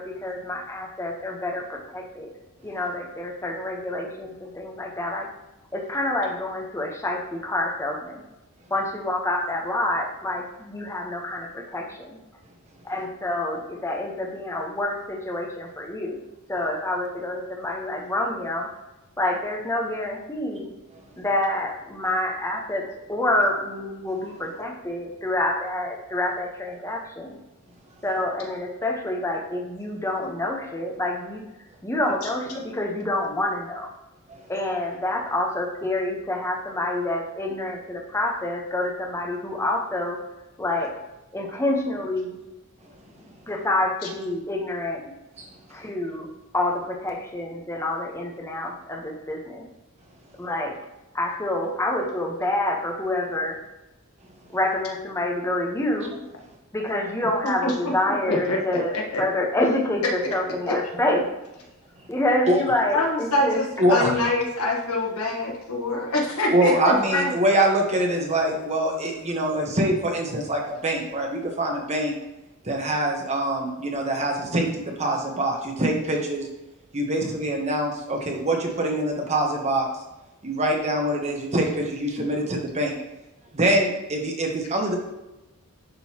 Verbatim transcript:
because my assets are better protected. You know, that there are certain regulations and things like that. Like, it's kind of like going to a shifty car salesman. Once you walk off that lot, like, you have no kind of protection. And so that ends up being a worse situation for you. So if I was to go to somebody like Romeo, like, there's no guarantee that my assets or me will be protected throughout that throughout that transaction. So, and then especially like if you don't know shit, like you you don't know shit because you don't want to know. And that's also scary to have somebody that's ignorant to the process go to somebody who also like intentionally decides to be ignorant to all the protections and all the ins and outs of this business. Like, I feel, I would feel bad for whoever recommends somebody to go to you because you don't have a desire to further educate yourself in your space. Because you're like, I'm such a nice, I feel bad for. Well, I mean, the way I look at it is like, well, it, you know, let's say for instance, like a bank, right? You can find a bank that has, um, you know, that has a safety deposit box. You take pictures, you basically announce, okay, what you're putting in the deposit box. You write down what it is, you take pictures, you submit it to the bank. Then, if, you, if it's under the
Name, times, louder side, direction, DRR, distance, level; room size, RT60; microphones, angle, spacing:
voice 1, 0.0-2.3 2.6-5.3 5.7-8.2 8.7-12.2 12.8-16.2 16.5-18.7 19.2-20.7 21.2-22.8 23.1-27.4 28.0-31.4 31.8-33.9 34.5-40.2 40.6-40.9 41.3-42.4 43.5-45.0 45.7-46.3 46.5-49.6 50.4-50.7 51.1-53.6 54.5-56.1 56.7-61.2 62.1-63.6 66.9-67.0, left 1 dB, 15° left, 0 dB, 0.9 m, -27 dB
voice 2, 57.6-57.9 58.3-58.6 58.9-59.2 60.7-60.8 62.9-67.3, left 2 dB, 80° left, 0 dB, 1.4 m, -25 dB
voice 3, 63.8-64.1 66.5-72.1 72.6-76.5 76.9-79.9 80.4-82.9 83.5-85.0, right 1 dB, 30° right, 1 dB, 1.1 m, -24 dB
10.5 x 3.9 x 2.9 m, 0.98 s
head